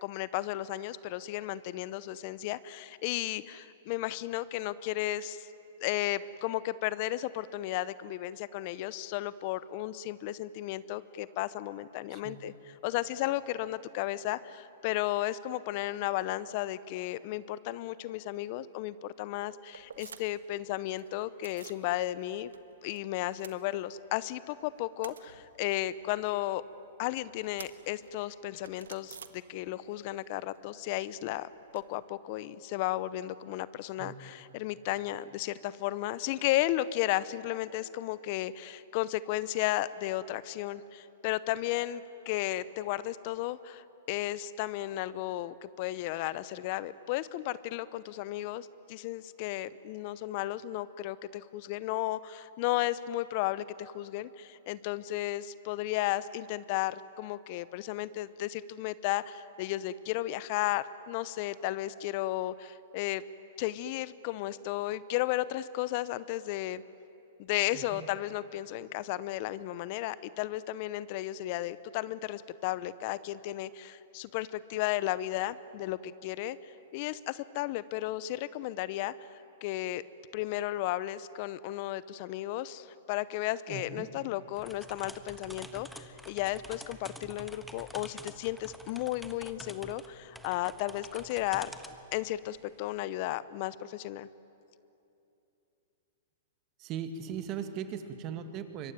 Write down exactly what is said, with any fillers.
como en el paso de los años, pero siguen manteniendo su esencia. Y me imagino que no quieres, eh, como que perder esa oportunidad de convivencia con ellos solo por un simple sentimiento que pasa Sí. momentáneamente. O sea, sí es algo que ronda tu cabeza, pero es como poner en una balanza de que, ¿me importan mucho mis amigos o me importa más este pensamiento que se invade de mí y me hace no verlos? Así poco a poco, eh, cuando alguien tiene estos pensamientos de que lo juzgan a cada rato, se aísla poco a poco y se va volviendo como una persona Claro. ermitaña de cierta forma, sin que él lo quiera, simplemente es como que consecuencia de otra acción. Pero también que te guardes todo es también algo que puede llegar a ser grave. Puedes compartirlo con tus amigos, dices que no son malos, no creo que te juzguen, no no es muy probable que te juzguen, entonces podrías intentar como que precisamente decir tu meta de ellos de quiero viajar, no sé, tal vez quiero, eh, seguir como estoy, quiero ver otras cosas antes de de eso, Ujú. tal vez no pienso en casarme de la misma manera, y tal vez también entre ellos sería de totalmente respetable, cada quien tiene su perspectiva de la vida, de lo que quiere, y es aceptable, pero sí recomendaría que primero lo hables con uno de tus amigos para que veas que no Ujú. estás loco, no está mal tu pensamiento, y ya después compartirlo en grupo, o si te sientes muy, muy inseguro, ah, tal vez considerar en cierto aspecto una ayuda más profesional. Sí, sí, ¿sabes qué? Que escuchándote, pues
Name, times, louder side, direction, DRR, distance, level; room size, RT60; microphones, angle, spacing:
voice 1, 0.0-5.5 5.8-22.5 22.8-26.6 27.0-63.2 63.6-66.8 67.4-79.1 79.6-80.0 80.3-91.7 92.1-94.3, left 15 dB, 50° left, 18 dB, 0.7 m, -34 dB
voice 2, 12.1-12.4 34.0-34.2 67.7-68.1 83.7-84.1 96.8-98.9, right 8 dB, 40° right, 9 dB, 2.1 m, -39 dB
sound 1, 19.7-20.5 20.8-21.9 22.2-23.0 23.2-24.3 24.6-30.0 30.2-31.8, right 6 dB, 85° right, 1.3 m, -51 dB
sound 2, 84.6-92.3, equal, ahead, 1.3 m, -48 dB
25.0 x 22.0 x 9.4 m, 2.8 s
hypercardioid pair, 120°, 0 cm